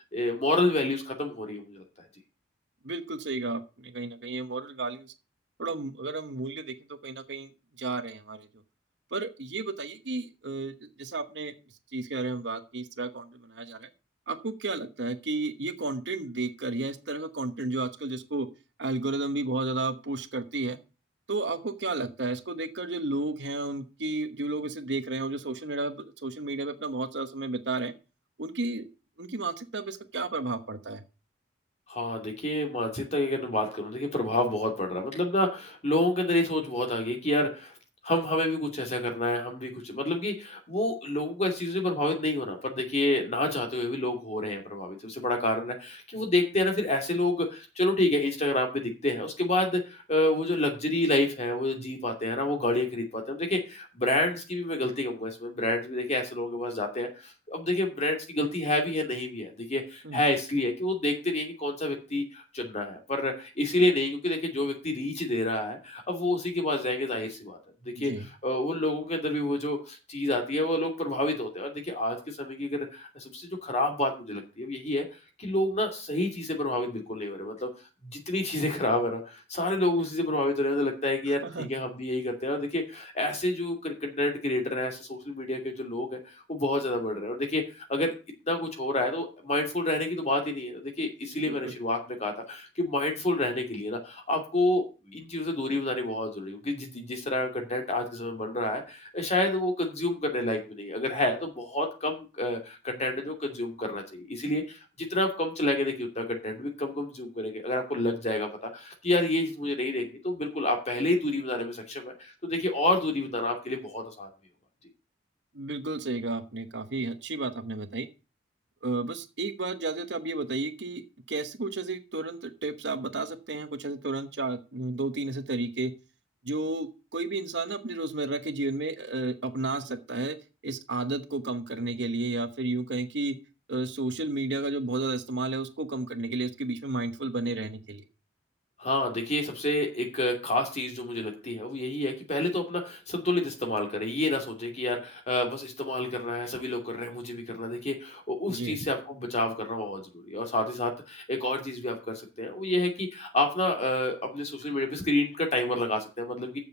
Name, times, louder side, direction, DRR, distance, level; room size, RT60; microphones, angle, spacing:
voice 1, 0.1-1.8 31.9-37.7 38.0-67.6 68.0-68.1 68.4-75.0 75.4-77.7 78.0-88.1 88.5-114.3 138.8-156.6, left 1 dB, 35° left, 4 dB, 2.6 m, -29 dB
voice 2, 2.8-5.1 5.6-7.5 7.8-8.5 9.1-11.5 11.9-13.9 14.3-18.5 18.8-20.8 21.3-27.9 28.4-28.9 29.2-31.0 60.0-60.2 67.9-68.3 81.4-81.7 91.3-91.7 115.5-118.1 118.8-121.0 121.3-125.9 126.4-130.4 130.6-133.4 133.7-138.0 148.5-148.8, right 2 dB, 70° right, 9 dB, 1.1 m, -32 dB
7.3 x 6.5 x 7.8 m, 0.32 s
head